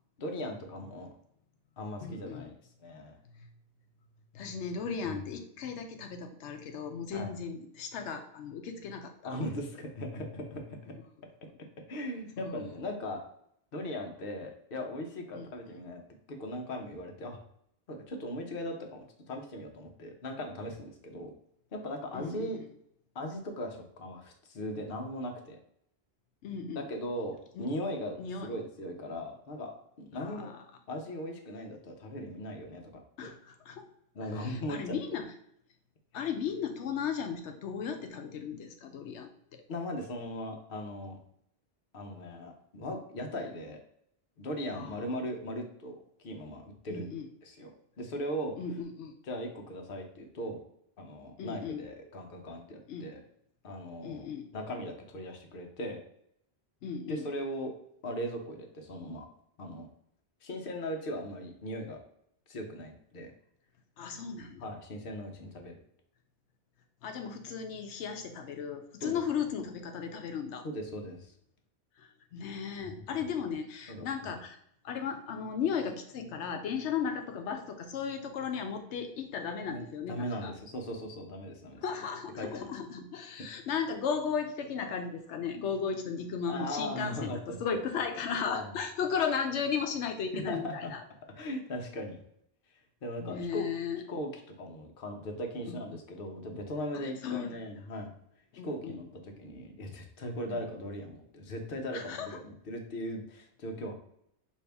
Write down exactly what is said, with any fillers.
ドリアンとかもあんま好きじゃないですね。私ね、ドリアンって一回だけ食べたことあるけど、もう全然舌があの受け付けなかった。あ、本当ですか。でもね、なんかドリアンって、いや、美味しいから食べてみなよって結構何回も言われて、あ、なんかちょっと思い違いだったかも、ちょっと試してみようと思って何回も試すんですけど、やっぱなんか味、味とか食感は普通で何もなくて、だけど匂いがすごい強いから、なんか何も味美味しくないんだったら食べる意味ないよねとかなんか思っちゃう。あれみんなあれみんな東南アジアの人はどうやって食べてるんですか、ドリアンって。生でそのままあのあのね、屋台でドリアン丸々まるっと大きいまま売ってるんですよ。でそれを、じゃあいっこくださいって言うと、あのナイフでガンガンガンってやって、あの中身だけ取り出してくれて、でそれを冷蔵庫入れてそのまま、あの新鮮なうちはあんまり匂いが強くないんで、あ、そうなんだ。はい、新鮮なうちに食べる。あ、でも普通に冷やして食べる、普通のフルーツの食べ方で食べるんだ。そうですそうです。ねえ、あれでもね、なんかあれはあの匂いがきついから電車の中とかバスとかそういうところには持って行ったらダメなんですよね。ダメなんですよ。そうそうそうそう、ダメですダメです。なんかごーごーいち的な感じですかね。ごーごーいちと肉まんも新幹線だとすごい臭いから袋何重にもしないといけないみたいな。確かに。でもなんか飛行、飛行機とかもかん絶対禁止なんですけど、でベトナムで一回ね、はい、飛行機に乗った時に、いや絶対これ誰かドリアン持ってる、絶対誰か持ってるっていう状況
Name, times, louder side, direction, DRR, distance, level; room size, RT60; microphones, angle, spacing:
voice 1, 0.2-1.1 1.8-2.5 2.8-3.2 5.1-5.2 7.1-7.3 9.2-10.9 11.9-13.2 13.7-16.0 16.3-17.4 17.9-21.3 21.7-22.6 23.1-25.6 26.7-28.2 28.4-29.7 30.0-30.5 30.9-33.3 34.1-35.2 39.7-41.2 41.9-43.8 44.4-46.0 46.2-47.1 47.4-47.7 48.0-48.5 49.2-50.6 51.0-53.2 53.6-54.3 54.5-56.0 57.1-57.7 58.0-59.3 59.6-59.9 60.4-62.0 62.5-63.3 64.6-65.7 69.0-69.2 70.6-71.3 72.8-73.3 73.9-74.3 79.7-81.8 82.3-82.7 86.5-87.6 88.4-88.7 90.3-90.9 91.4-92.2 93.0-93.6 94.1-94.3 94.6-98.1 98.6-103.9, equal, 55° left, 3 dB, 1.0 m, -38 dB
voice 2, 2.0-2.5 3.3-3.5 4.3-9.3 12.4-12.7 15.3-15.5 22.1-22.7 26.4-26.9 27.6-27.7 28.2-28.5 30.1-30.6 33.2-33.9 34.2-35.3 36.1-39.6 44.7-45.2 46.9-47.3 48.6-49.1 51.4-51.8 52.9-53.1 54.0-54.5 56.8-57.3 64.0-64.7 67.0-70.7 72.0-74.6 74.8-80.5 81.8-91.0 93.2-94.0 95.6-95.7 96.9-97.6 98.5-99.0 100.5-100.6 101.9-102.4, left 6 dB, 90° left, 5 dB, 0.9 m, -36 dB
5.4 x 2.7 x 3.4 m, 0.70 s
omnidirectional pair, 1.1 m